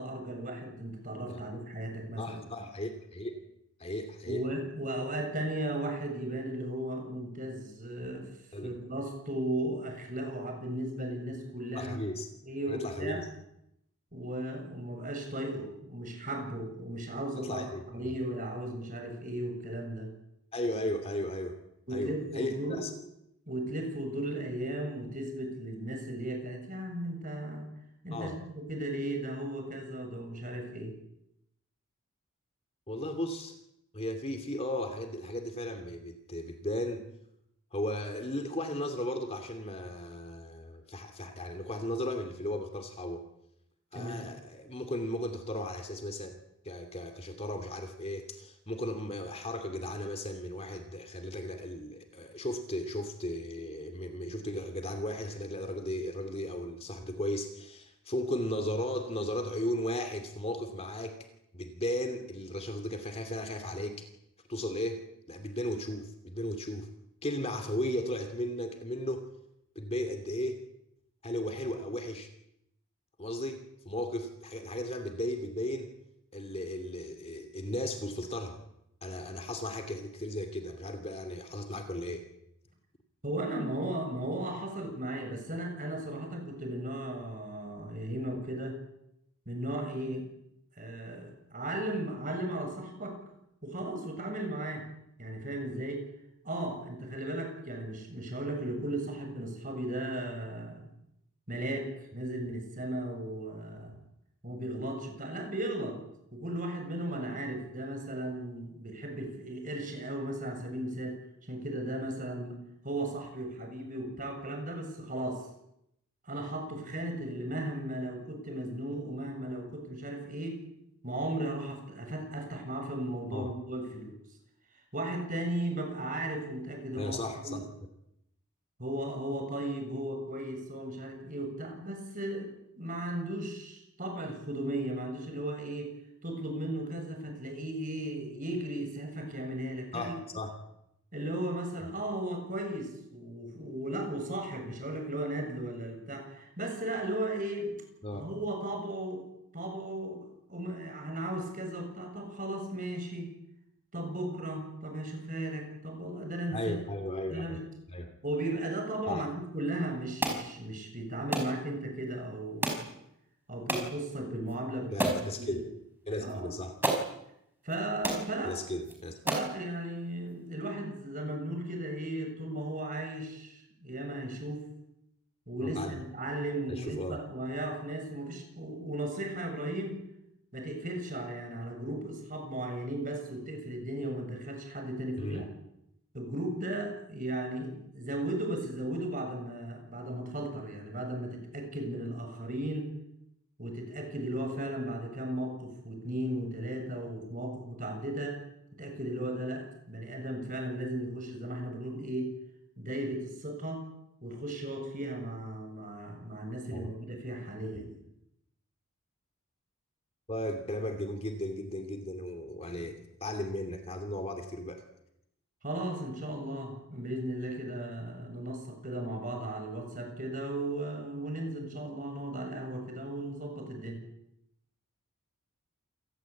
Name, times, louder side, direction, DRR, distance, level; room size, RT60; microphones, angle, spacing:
voice 1, 0.0-2.4 4.3-8.3 8.6-12.0 12.4-13.2 14.1-20.1 21.9-22.9 23.5-27.7 28.0-30.9 43.9-44.3 83.2-88.8 89.5-90.3 90.8-93.2 93.6-94.8 95.2-96.0 96.4-100.9 101.5-104.0 104.4-106.0 106.3-112.5 112.8-115.5 116.3-120.6 121.0-124.1 124.9-127.2 127.4-127.6 128.8-132.5 132.8-135.9 136.2-140.1 141.1-147.8 148.1-149.3 149.5-153.3 153.9-156.8 157.3-157.6 158.2-162.9 163.5-165.7 166.2-166.5 167.6-168.6 169.3-174.7 175.5-180.0 180.5-185.4 186.1-192.9 193.6-198.4 198.8-202.4 202.8-203.9 204.2-208.0 215.6-224.0, right 1 dB, 35° right, 4 dB, 7.6 m, -36 dB
voice 2, 2.2-3.4 3.8-4.4 8.5-8.7 11.7-12.3 12.7-13.3 17.4-18.1 20.5-21.6 21.9-22.9 28.1-28.4 32.9-33.6 33.9-37.1 37.7-43.2 43.9-46.3 46.6-61.3 61.5-64.1 64.5-66.9 67.2-69.3 69.7-70.6 71.2-72.3 73.2-75.9 76.3-78.6 79.0-82.2 123.3-123.5 127.0-127.6 139.9-140.6 148.0-148.2 156.5-157.6 157.9-158.1 159.1-159.3 164.9-165.6 166.1-166.8 168.4-169.2 175.6-176.0 176.7-177.2 185.2-185.4 206.7-206.9 210.3-214.8, left 1 dB, 25° left, 7 dB, 2.8 m, -36 dB
sound 1, 160.2-160.4 161.3-161.5 162.6-162.9 163.7-163.9 164.5-164.6 165.0-165.2 166.3-166.4 166.8-167.1 167.7-167.8 168.0-168.2 168.8-168.9 169.3-169.5, right 2 dB, 10° right, 5.3 m, -30 dB
28.0 x 20.0 x 8.6 m, 0.79 s
head